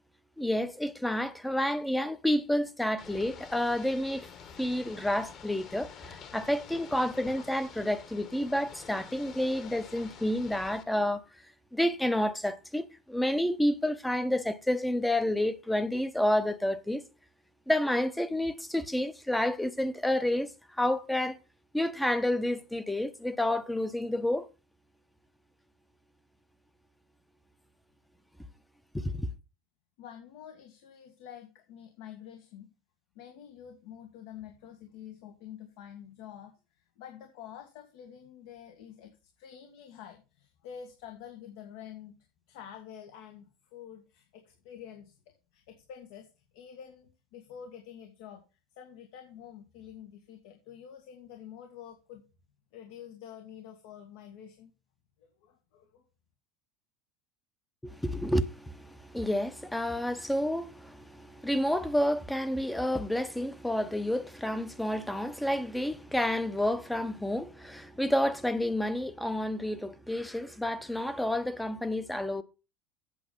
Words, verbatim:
Yes, it might. When young people start late, uh, they may feel rushed later, affecting confidence and productivity. But starting late doesn't mean that uh, they cannot succeed. Many people find the success in their late twenties or the thirties. The mindset needs to change. Life isn't a race. How can youth handle these details without losing the hope? One more issue is like mi- migration. Many youth move to the metro cities hoping to find jobs, but the cost of living there is extremely high. They struggle with the rent, travel, and food experience expenses even before getting a job. Some return home feeling defeated. Do you think the remote work could reduce the need of for migration? Yes, uh, so remote work can be a blessing for the youth from small towns, like they can work from home without spending money on relocations, but not all the companies allow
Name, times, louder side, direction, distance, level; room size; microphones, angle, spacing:
voice 1, 0.4-4.3 4.6-11.2 11.7-17.0 17.7-20.5 20.8-21.4 21.7-24.5 28.9-29.3 57.8-72.4, left 1 dB, 5° left, 0.8 m, -29 dB
Ocean / Boat Water vehicle, 3.0-10.8, left 7 dB, 40° left, 1.8 m, -48 dB
voice 2, 30.0-32.7 33.2-36.5 37.0-42.2 42.5-48.4 48.7-52.2 52.7-54.7 55.2-56.0, left 9 dB, 70° left, 1.8 m, -48 dB
8.5 x 6.9 x 5.3 m
supercardioid pair, 125°, 0 cm